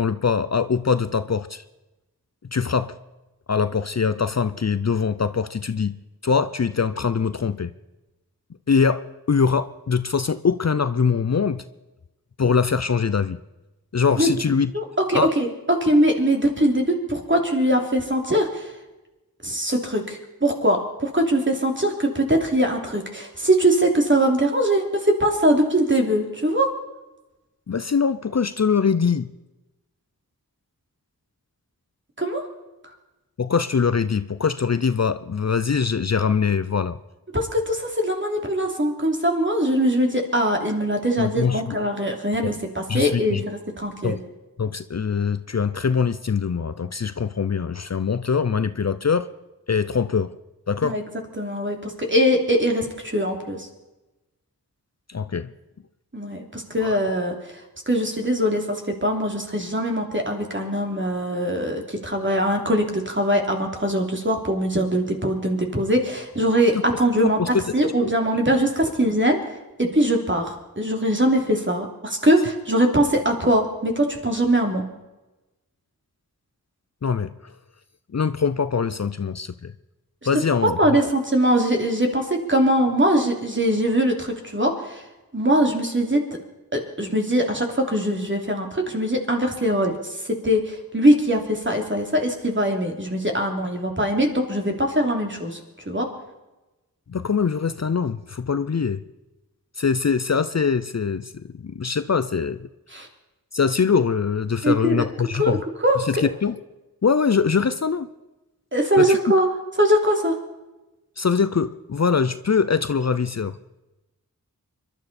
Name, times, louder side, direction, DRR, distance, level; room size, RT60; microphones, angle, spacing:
voice 1, 0.0-1.6 2.5-3.0 3.5-5.9 6.2-7.7 8.7-11.6 12.4-13.4 13.9-14.7 15.1-15.3 27.7-29.3 33.4-37.0 41.2-41.8 42.4-42.5 42.9-43.4 44.0-44.2 44.6-49.3 49.7-50.3 50.7-51.0 55.1-55.5 56.8-56.9 66.9-67.6 68.0-68.1 77.0-77.5 78.1-79.7 80.3-80.8 97.1-99.0 99.8-102.7 103.5-105.6 106.0-106.5 107.0-108.1 109.0-109.2 111.2-113.6, left 5 dB, 50° left, 13 dB, 0.6 m, -23 dB
voice 2, 14.7-18.7 19.4-26.7 32.2-32.4 37.3-44.2 50.8-51.0 51.4-53.7 56.1-57.6 57.9-69.4 69.8-74.8 80.8-85.0 85.3-86.2 86.7-96.1 102.9-103.1 104.6-105.1 105.4-105.6 105.8-106.0 108.7-109.5 109.8-110.3, equal, 35° right, 2 dB, 3.0 m, -22 dB
25.5 x 12.0 x 4.3 m, 1.0 s
wide cardioid pair, 50°, 36 cm